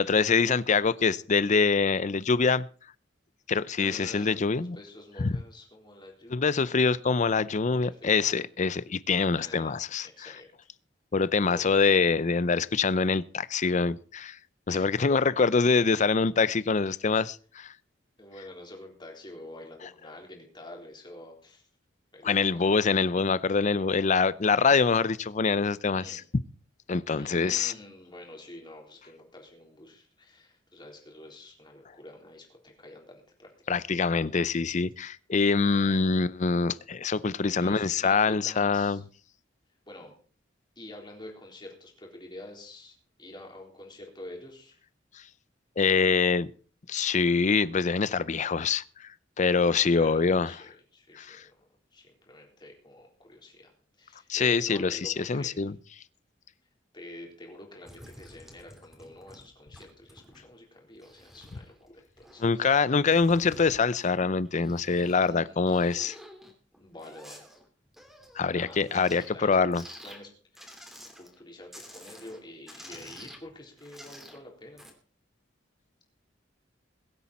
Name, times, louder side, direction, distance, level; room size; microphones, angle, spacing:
voice 1, 0.0-2.7 3.5-4.8 5.2-5.3 6.3-10.3 11.1-14.4 14.7-17.7 22.2-26.2 26.9-27.7 33.7-39.0 45.8-46.5 46.9-49.1 49.4-50.6 51.2-51.4 54.3-55.7 62.4-66.2 68.4-69.8, left 4 dB, 40° left, 0.5 m, -25 dB
voice 2, 3.5-6.8 7.7-8.4 9.3-9.7 10.0-10.5 11.4-11.9 14.7-15.2 18.2-21.6 22.1-22.7 26.0-26.2 27.1-33.7 37.5-39.0 39.9-40.2 40.8-44.8 49.9-51.6 51.9-53.7 54.0-55.6 56.9-62.8 65.0-65.8 66.8-67.5 68.5-70.3 71.2-74.9, left 1 dB, 25° left, 3.8 m, -47 dB
sound 1, 57.8-59.5 59.7-60.4 60.8-62.7 63.1-65.3 65.6-69.4 69.7-70.2 70.5-71.4 71.7-72.4 72.7-74.4 74.7-74.9, equal, ahead, 3.0 m, -50 dB
22.0 x 8.4 x 4.3 m
head